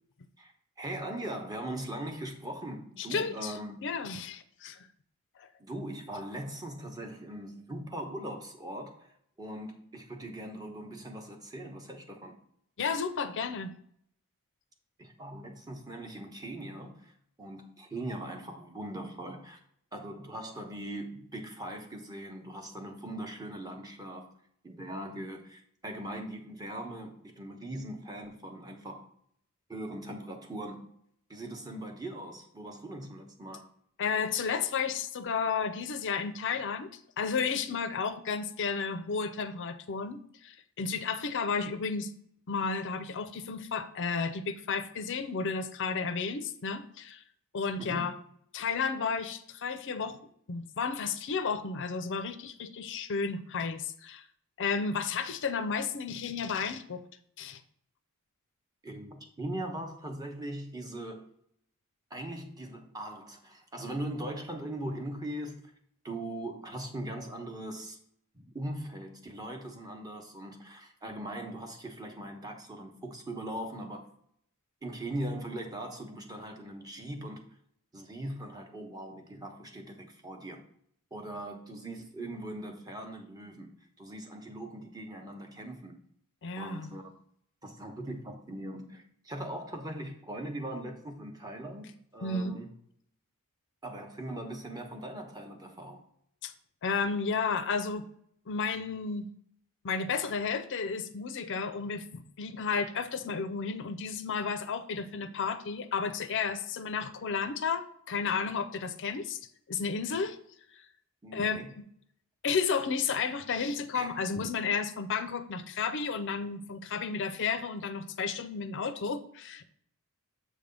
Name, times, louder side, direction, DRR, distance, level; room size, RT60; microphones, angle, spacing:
voice 1, 0.8-3.8 5.6-12.3 15.0-19.6 19.9-24.3 24.6-29.1 29.7-30.9 31.3-33.7 47.8-48.1 58.8-61.3 62.1-65.7 66.0-68.0 68.3-74.1 74.8-77.5 77.9-80.6 81.1-86.0 86.6-87.0 87.6-92.7 93.8-96.0 111.2-111.7 113.9-114.1, right 1 dB, 15° right, 3 dB, 1.0 m, -40 dB
voice 2, 3.0-3.6 3.8-4.8 5.4-5.5 12.8-13.7 34.0-42.1 42.5-47.2 47.5-48.1 48.5-50.2 50.5-54.2 54.6-57.0 57.4-57.6 86.4-86.9 92.2-92.6 96.4-96.5 96.8-98.1 98.5-99.3 99.8-109.4 109.7-110.4 111.3-111.9 112.4-119.6, left 5 dB, 55° left, 11 dB, 0.5 m, -32 dB
7.5 x 3.4 x 5.2 m, 0.67 s
head